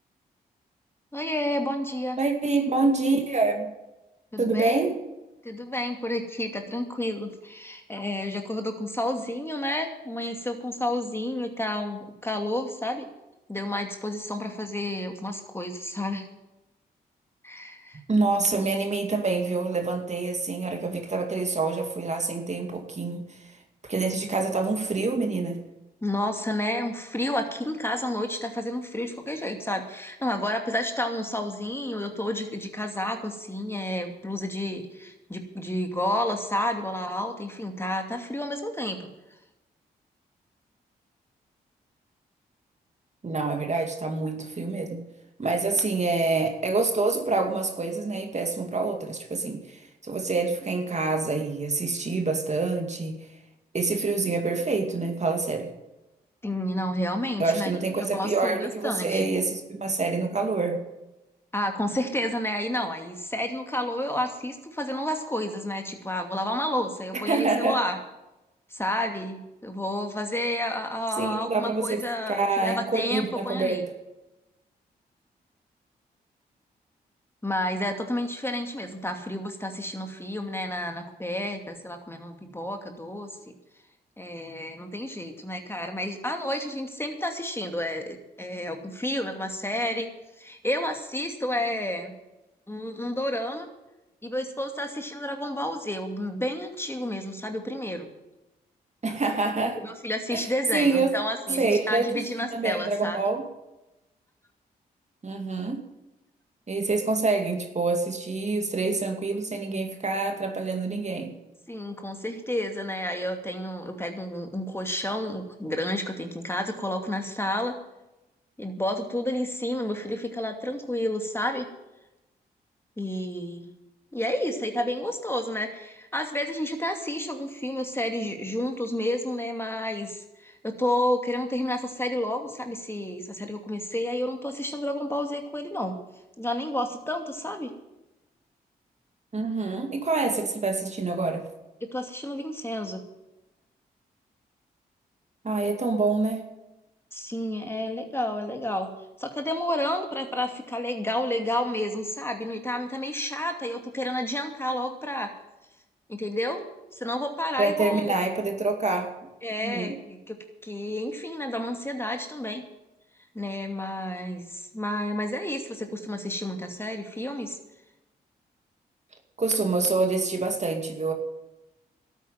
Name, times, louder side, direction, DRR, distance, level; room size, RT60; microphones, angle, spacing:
voice 1, 1.1-2.2 4.3-4.8 5.4-13.1 13.5-16.3 17.4-18.0 26.0-39.0 56.4-57.7 58.0-59.3 61.5-68.0 68.7-73.8 77.4-83.4 84.2-90.1 90.4-92.1 92.7-93.7 94.2-98.1 99.7-103.2 111.7-117.8 118.6-121.7 123.0-123.7 124.1-136.0 136.4-137.7 141.8-143.0 147.1-148.9 149.2-155.3 156.1-156.6 156.9-158.1 159.4-162.6 163.3-167.6, left 1 dB, 15° left, 4 dB, 2.5 m, -30 dB
voice 2, 2.2-3.7 4.4-5.0 18.1-23.6 23.8-25.6 43.2-45.0 45.4-53.2 53.7-55.7 57.4-60.8 67.2-67.8 71.2-73.8 99.0-99.8 100.3-100.5 100.7-101.1 101.5-103.5 105.2-105.9 106.7-111.4 139.3-141.5 145.4-146.5 157.6-159.3 159.6-160.0 169.4-171.1, right 3 dB, 40° right, 4 dB, 2.3 m, -26 dB
12.0 x 9.3 x 9.3 m, 1.0 s
supercardioid pair, 45°, 18 cm